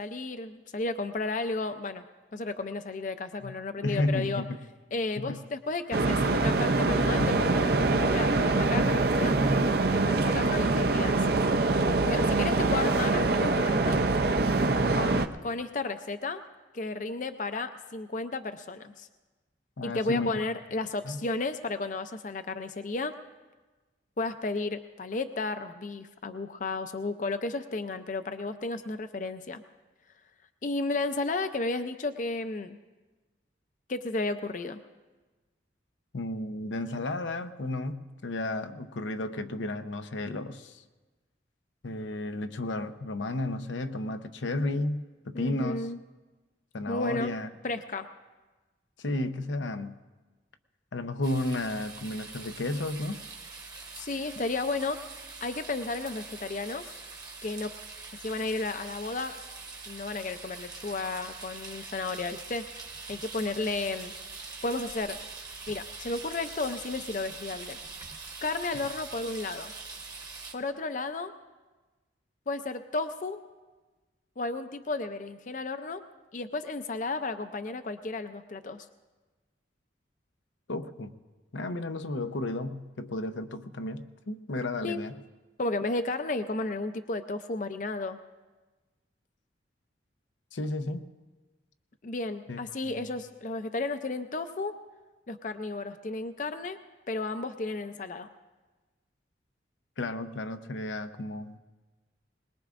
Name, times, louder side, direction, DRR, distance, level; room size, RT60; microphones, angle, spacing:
voice 1, 0.0-2.0 2.3-4.4 4.9-9.3 9.9-11.2 12.0-14.0 14.9-16.4 16.7-19.1 19.8-23.1 24.2-29.6 30.6-32.8 33.9-34.8 45.3-46.0 46.9-47.3 47.6-48.1 53.9-55.0 55.4-57.0 57.4-57.7 58.2-59.4 59.9-62.6 63.1-64.1 64.6-65.2 65.7-67.8 68.4-69.7 70.5-71.3 72.5-73.4 74.4-76.0 76.3-78.9 84.8-85.0 85.6-88.2 92.0-94.8 95.3-96.8 97.1-98.3, left 3 dB, 45° left, 9 dB, 0.5 m, -33 dB
voice 2, 3.8-4.5 5.2-5.4 7.2-7.5 19.8-20.3 21.0-21.2 36.1-40.8 41.8-45.9 46.7-47.5 49.0-50.0 50.9-53.2 80.7-81.1 81.5-85.1 90.5-91.1 92.5-92.6 92.8-93.1 100.0-101.6, left 2 dB, 85° left, 8 dB, 0.7 m, -33 dB
sound 1, 5.9-15.3, right 3 dB, 55° right, 0.6 m, -24 dB
sound 2, 51.2-70.5, right 4 dB, 20° right, 1.0 m, -43 dB
22.0 x 20.0 x 2.5 m, 1.2 s
head